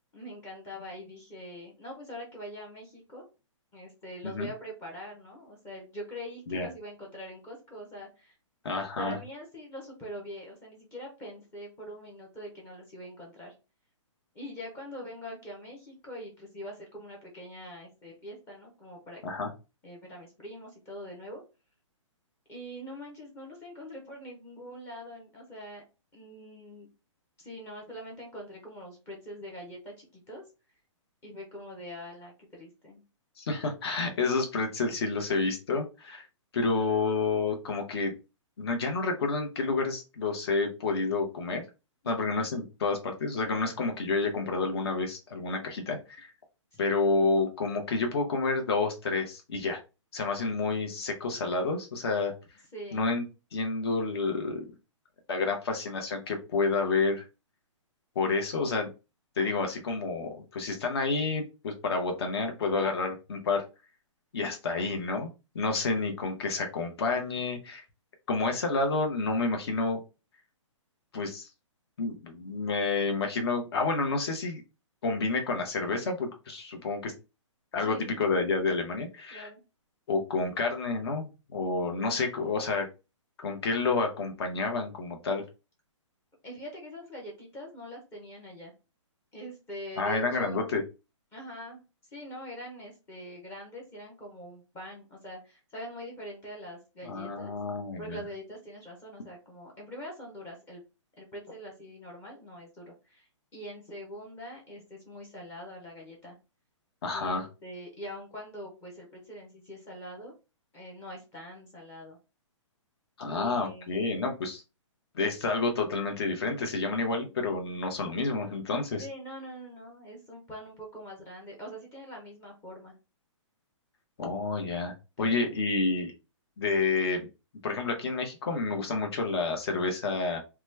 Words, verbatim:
Me encantaba y dije: "No, pues ahora que vaya a México, este, los voy a Ujú. preparar", ¿no? O sea, yo creí que los Ya. iba a encontrar en Costco, o sea, para Ajá. mí así lo superobvié, o sea, ni siquiera pensé por un minuto de que no los iba a encontrar. Y ya cuando vengo aquí a México y, pues, iba a ser como una pequeña, este, fiesta, ¿no? Como para, Ajá. eh, ver a mis primos y todo de nuevo. Y no manches, no los encontré por ningún lado, en o sea, mm, sí, no, solamente encontré como los pretzels de galleta chiquitos y fue como de: "Ala, qué triste". Esos pretzels sí los he visto, pero como que no, ya no recuerdo en qué lugares los he podido comer. O sea, porque no es en todas partes. O sea, que no es como que yo haya comprado alguna vez alguna cajita, pero como que yo puedo comer dos, tres y ya. Se me hacen muy secos, salados. O sea, no Sí, entiendo el- la gran fascinación que pueda haber por eso. O sea, te digo, así como, pues si están ahí, pues para botanear puedo agarrar un par y hasta ahí, ¿no? No sé ni con qué se acompañe. Como es salado, no me imagino, pues, m- me imagino, ah, bueno, no sé si combine con la cerveza, porque pues, supongo que es algo sí, típico de allá de Alemania, claro. o con carne, ¿no? O no sé, co- o sea, con qué lo acompañaban como tal. Y fíjate que esas galletitas no las tenían allá. Este, Ah, de eran hecho, grandotes. ajá, sí, ¿no? Eran, este, grandes y eran como un pan, o sea, saben muy diferente a las galletas, Ah, porque las ya. galletas tienes razón, o sea, como en primera son duras, el, el pretzel así normal no es duro, y en segunda, este es muy salado a la galleta, y Ajá. este, y aun cuando pues el pretzel en sí sí es salado, eh, no es tan salado. Ah, ok. Y No, pues es algo totalmente diferente. Se llaman igual, pero no son lo mismo. Entonces, sí, no, no, no, no, es un pan un poco más grande, o sea, sí tiene la misma forma, oh, ya. Oye, pero y de, por ejemplo, aquí en México me gusta mucho la cerveza,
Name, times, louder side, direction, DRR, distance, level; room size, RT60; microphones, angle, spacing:
voice 1, 0.1-3.2 3.7-8.4 9.0-13.5 14.3-19.2 19.8-21.4 22.5-25.8 26.1-26.9 27.4-30.4 31.2-33.0 42.0-42.4 46.7-46.9 52.7-53.1 77.8-78.2 79.3-79.6 86.4-88.7 89.3-90.6 91.3-91.8 92.1-97.5 98.0-100.8 101.2-106.4 107.1-110.3 110.7-112.2 113.3-114.0 119.0-122.9 125.2-125.5, equal, 15° left, -1 dB, 0.7 m, -43 dB
voice 2, 8.6-9.2 19.2-19.5 33.4-36.3 36.5-38.1 38.6-41.6 42.1-46.3 46.8-49.8 50.1-52.3 52.9-53.2 53.5-54.6 55.3-57.3 58.1-58.9 59.4-63.6 64.3-65.3 65.5-67.8 68.3-70.0 71.1-71.5 72.0-74.6 75.0-77.1 77.7-79.5 80.1-82.9 83.4-85.4 90.0-90.8 97.0-98.2 107.0-107.4 113.2-114.6 115.1-119.0 124.2-126.1 126.6-127.3 127.6-130.4, left 3 dB, 50° left, 4 dB, 0.9 m, -29 dB
2.9 x 2.3 x 3.2 m, 0.30 s
hypercardioid pair, 160°, 17 cm